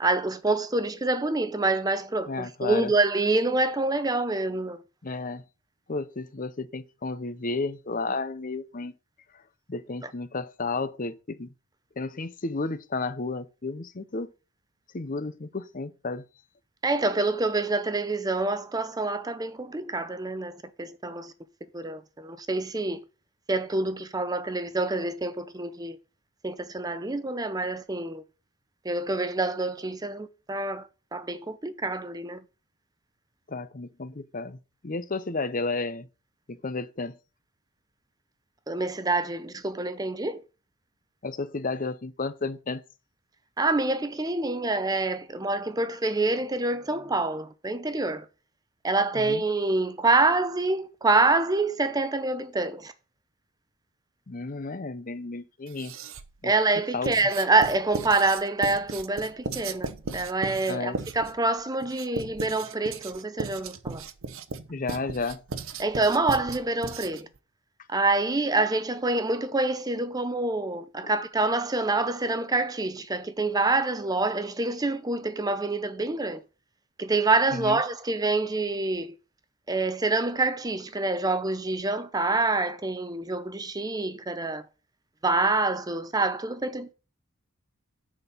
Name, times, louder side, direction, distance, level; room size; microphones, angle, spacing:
voice 1, 0.0-4.8 16.8-21.3 21.7-23.0 23.5-26.0 26.4-28.2 28.8-32.4 38.7-40.4 43.6-48.3 48.8-52.9 56.4-64.0 65.8-67.3 67.9-76.4 77.0-79.1 79.7-84.6 85.2-86.9, right 2 dB, 15° right, 0.6 m, -26 dB
voice 2, 2.3-2.9 5.0-5.4 5.9-8.9 9.7-11.5 12.0-14.3 14.9-16.3 33.5-34.6 34.8-36.1 36.5-37.2 41.2-42.8 49.1-49.4 54.3-55.9 56.4-56.5 56.9-57.1 60.7-61.0 64.7-65.4 71.0-71.1 77.5-77.8, left 3 dB, 40° left, 0.7 m, -32 dB
Writing, 55.7-56.4 57.0-67.4, right 4 dB, 65° right, 0.8 m, -36 dB
10.5 x 4.3 x 7.2 m
head